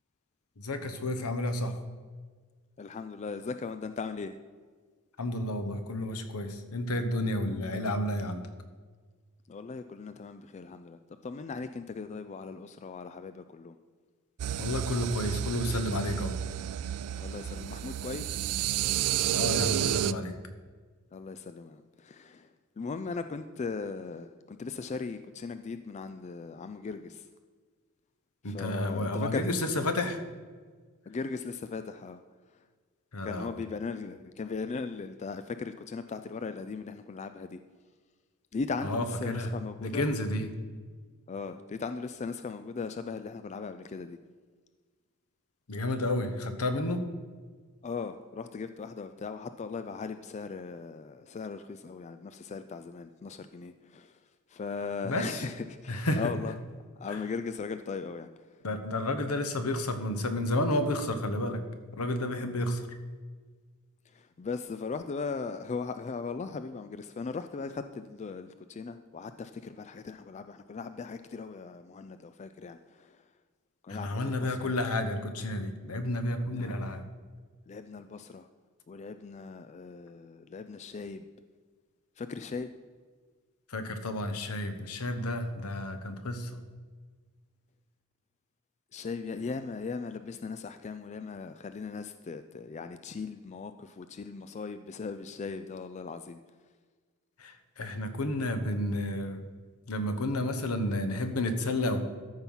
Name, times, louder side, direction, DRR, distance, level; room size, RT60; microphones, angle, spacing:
voice 1, 0.6-1.7 5.2-8.4 14.6-16.4 19.3-20.3 28.4-30.2 33.1-33.5 38.8-39.5 39.8-40.5 45.7-47.0 55.0-55.4 55.9-56.3 57.1-57.2 58.6-61.6 61.9-62.8 73.9-77.0 83.7-86.5 97.4-99.4 99.9-102.0, left 1 dB, 80° left, 8 dB, 1.1 m, -31 dB
voice 2, 2.8-4.3 9.5-13.8 17.2-18.4 21.1-22.5 22.8-27.2 28.4-29.5 31.1-32.2 33.2-37.6 38.5-40.1 41.3-44.2 47.8-54.2 54.5-56.5 57.0-58.3 64.1-73.2 73.8-74.7 76.5-76.8 77.7-78.5 78.9-81.3 82.2-82.7 88.9-96.4, left 4 dB, 30° left, 10 dB, 0.3 m, -38 dB
sound 1, 14.4-20.1, right 11 dB, 85° right, 0.4 m, -31 dB
13.5 x 5.7 x 5.6 m, 1.5 s
head